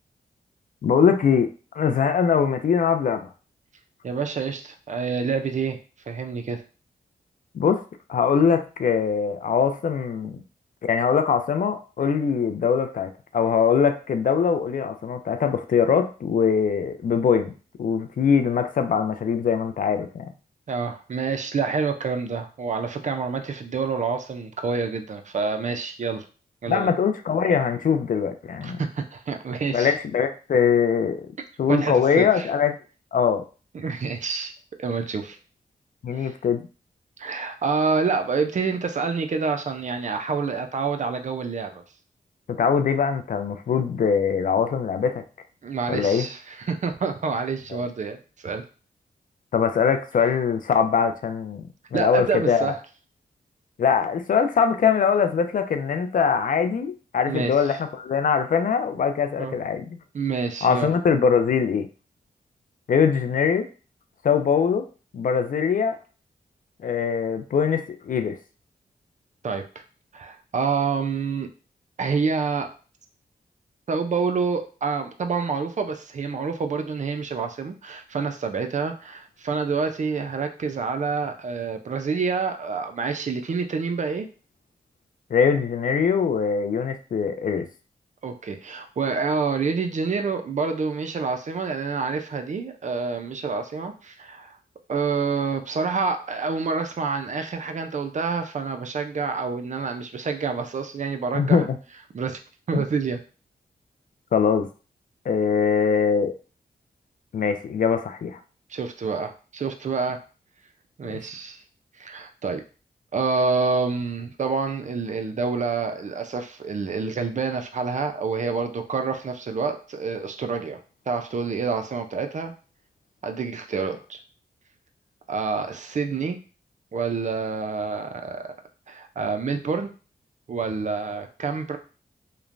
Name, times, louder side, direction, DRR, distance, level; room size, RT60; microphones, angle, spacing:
voice 1, 0.8-3.3 7.5-7.8 8.1-10.4 10.9-17.5 17.8-20.2 26.7-28.8 29.7-31.3 31.6-32.8 33.1-33.4 36.0-36.6 42.5-45.2 45.9-46.3 47.7-47.8 49.5-51.6 51.9-52.7 53.8-60.0 60.6-61.9 62.9-63.7 64.2-64.9 65.1-66.0 66.8-68.4 85.3-87.7 101.3-101.8 102.7-102.8 104.3-104.7 105.3-106.3 107.3-108.4 111.1-111.2, left 6 dB, 55° left, 8 dB, 0.4 m, -22 dB
voice 2, 4.0-5.8 6.1-6.6 20.7-26.3 26.6-26.9 28.6-29.9 31.7-32.5 33.7-34.5 34.8-35.4 36.2-36.3 37.2-41.8 45.6-48.6 51.9-52.8 57.3-57.5 59.4-59.5 60.1-60.9 69.4-69.8 70.1-71.5 72.0-72.7 73.9-84.3 88.2-94.6 94.9-101.6 102.1-102.4 102.7-103.2 108.7-110.2 111.0-111.6 112.0-112.6 113.1-120.8 121.1-122.5 123.2-124.2 125.3-126.4 126.9-128.5 128.9-129.9 130.5-131.8, right 5 dB, 45° right, 6 dB, 0.4 m, -27 dB
3.0 x 2.1 x 2.5 m, 0.36 s
cardioid pair, 60°, 17 cm